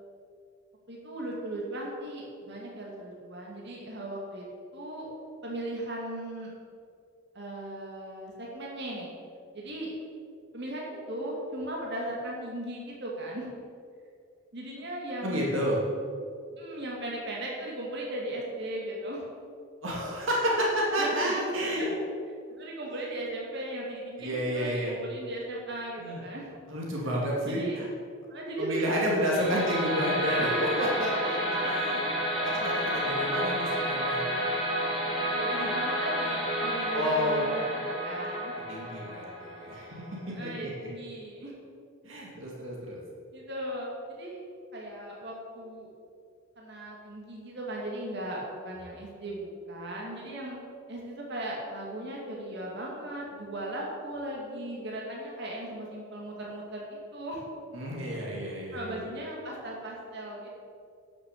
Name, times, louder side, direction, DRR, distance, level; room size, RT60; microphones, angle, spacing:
voice 1, 0.9-4.5 4.7-5.1 5.4-6.5 7.3-9.1 9.5-9.9 10.5-13.5 14.5-15.5 16.5-19.2 21.0-22.0 22.5-26.5 27.0-27.1 27.4-27.8 28.3-29.7 30.3-30.7 31.2-31.4 32.7-33.4 35.3-38.5 40.3-41.5 43.3-44.4 44.7-45.9 46.6-50.6 50.9-57.4 58.7-60.5, right 1 dB, 55° right, -3 dB, 2.5 m, -37 dB
voice 2, 15.2-15.8 19.8-21.8 24.2-24.9 26.0-26.2 26.7-27.9 28.6-32.0 32.4-34.2 36.9-37.4 38.7-40.1 40.4-40.7 42.0-43.0 57.7-59.0, equal, 70° right, -4 dB, 2.3 m, -30 dB
sound 1, 29.2-40.2, equal, 25° right, 3.2 m, -30 dB
12.0 x 6.9 x 6.7 m, 2.3 s
head